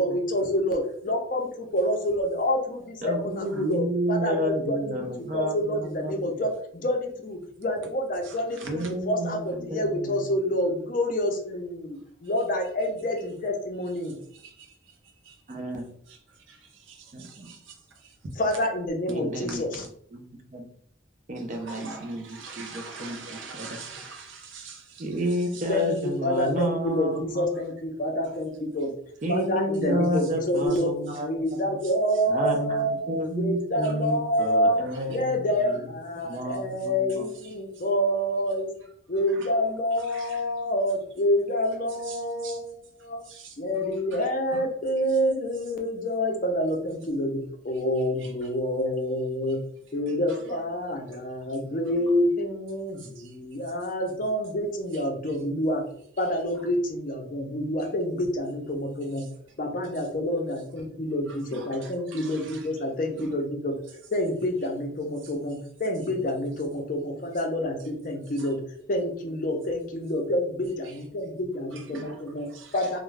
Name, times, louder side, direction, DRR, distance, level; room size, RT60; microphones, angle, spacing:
voice 1, 0.0-14.1 18.4-19.8 25.7-28.9 29.3-30.9 31.2-34.8 35.1-38.7 39.1-43.2 43.6-49.6 49.9-55.8 56.2-59.2 59.6-63.7 64.1-68.6 68.9-72.5 72.7-73.0, left 1 dB, 45° left, 3 dB, 0.5 m, -27 dB
voice 2, 3.0-6.2 8.6-10.1 15.5-15.9 17.1-17.5 19.1-19.6 20.1-20.2 20.5-20.7 21.3-23.8 25.0-27.5 29.2-31.8 32.3-35.7 36.2-37.2, right 1 dB, 40° right, 4 dB, 0.5 m, -31 dB
voice 3, 8.2-8.9 14.3-14.7 15.2-15.4 16.1-16.2 16.5-17.8 18.0-18.1 19.7-19.9 21.5-25.1 25.5-25.7 34.9-35.0 39.4-39.5 40.1-40.5 42.1-42.6 43.3-43.6 44.1-44.2 44.5-44.6 48.2-48.3 53.0-53.3 61.3-62.7 68.4-68.5 71.9-72.2 72.5-72.7, right 4 dB, 80° right, 1 dB, 0.6 m, -43 dB
2.4 x 2.2 x 3.2 m, 0.63 s
head